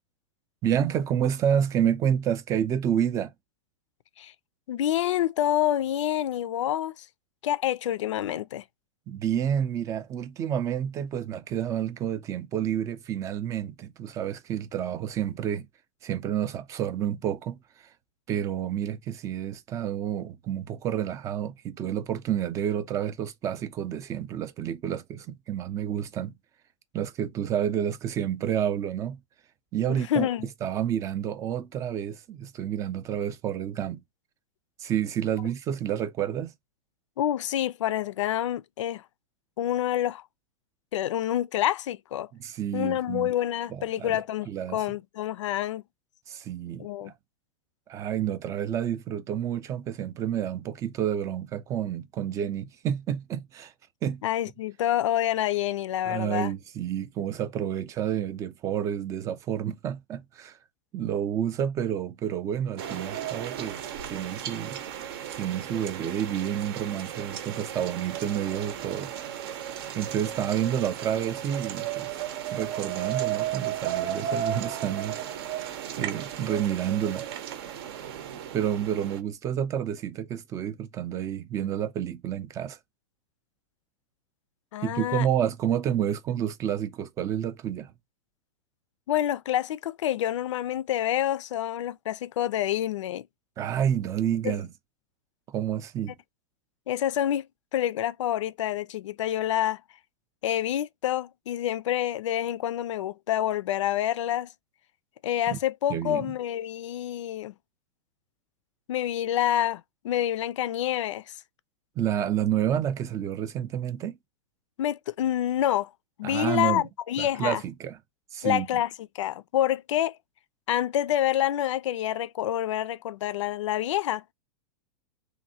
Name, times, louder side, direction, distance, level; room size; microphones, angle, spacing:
voice 1, 0.6-3.3 9.1-15.7 16.0-17.6 18.3-26.3 26.9-29.2 29.7-30.3 30.6-34.0 34.8-36.5 42.3-43.3 43.7-44.2 44.5-44.8 46.3-46.9 47.9-53.7 54.0-54.2 56.1-60.6 60.9-63.8 64.1-64.8 65.3-69.1 70.0-72.1 72.5-75.2 75.6-77.3 78.5-82.8 84.8-87.9 93.6-94.7 95.5-96.2 105.5-105.6 105.9-106.3 112.0-114.2 116.2-116.8 117.2-118.0 118.3-118.7, right 9 dB, 20° right, 0.4 m, -29 dB
voice 2, 4.7-7.0 7.4-8.6 29.9-30.5 37.2-39.0 39.6-40.2 40.9-42.3 42.7-45.8 46.8-47.1 54.2-56.5 84.7-85.3 89.1-93.3 94.4-94.6 96.9-97.5 97.7-99.8 100.4-104.5 105.2-107.5 108.9-111.2 114.8-115.9 116.2-117.6 118.4-120.2 120.7-124.2, left 12 dB, 80° left, 0.4 m, -27 dB
Scary Rain, 62.8-79.2, right 10 dB, 55° right, 0.7 m, -34 dB
3.1 x 2.6 x 2.7 m
supercardioid pair, 145°, 16 cm